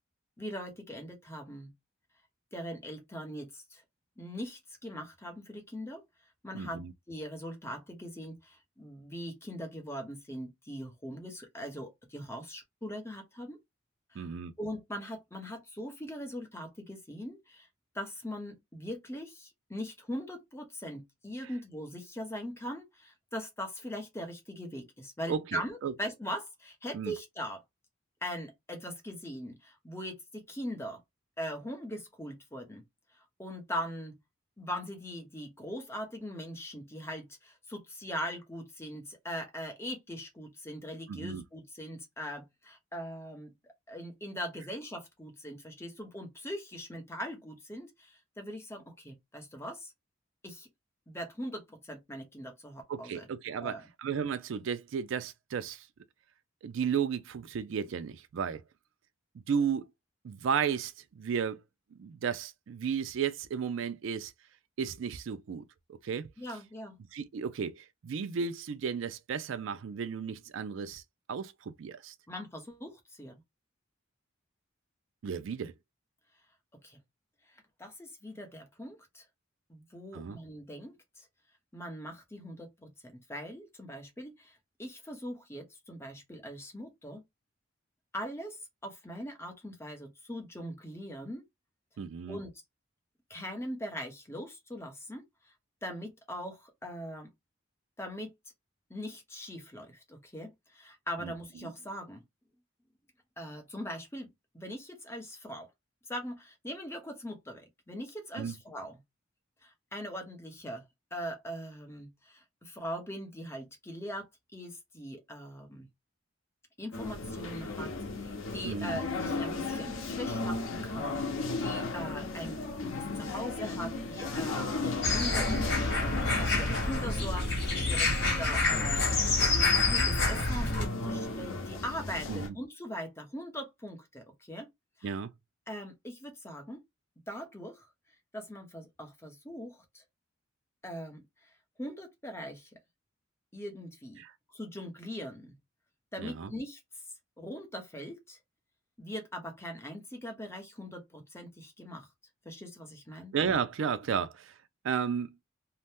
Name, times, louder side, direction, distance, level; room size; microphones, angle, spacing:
voice 1, 0.4-1.7 2.5-3.8 4.2-6.0 6.4-6.8 7.1-13.6 14.1-14.3 14.6-17.7 17.9-27.6 28.2-31.0 31.4-32.8 33.1-34.2 34.6-43.5 43.9-49.9 50.4-50.7 51.1-53.3 53.6-53.8 66.4-67.0 72.3-73.4 76.8-77.0 77.5-79.2 79.7-81.3 81.7-87.2 88.1-91.4 92.3-92.5 93.3-95.5 95.8-97.3 98.0-98.3 98.9-102.2 103.4-104.3 104.5-105.7 106.1-109.0 109.6-110.8 111.1-115.9 116.8-129.4 129.6-134.7 135.0-135.2 135.7-136.8 137.3-137.9 138.3-140.0 140.8-141.5 141.8-142.7 143.5-144.2 144.5-145.6 146.1-146.8 147.4-148.4 149.0-152.1 152.4-153.3, equal, 15° left, 0.8 m, -41 dB
voice 2, 6.5-6.9 14.1-14.5 25.3-25.9 26.9-27.1 41.1-41.4 52.9-55.9 56.6-58.6 59.5-59.9 60.2-61.6 61.9-64.3 64.8-66.3 67.1-71.0 71.3-72.1 75.2-75.7 80.1-80.4 92.0-92.4 101.2-101.3 101.6-101.7 108.4-108.5 118.6-119.0 132.3-132.5 135.0-135.3 144.2-144.3 146.2-146.5 153.3-154.6 154.8-155.3, right 7 dB, 70° right, 0.4 m, -34 dB
sound 1, 116.9-132.5, left 3 dB, 75° left, 0.7 m, -36 dB
sound 2, 125.0-130.9, left 3 dB, 55° left, 1.1 m, -28 dB
2.8 x 2.1 x 3.3 m
head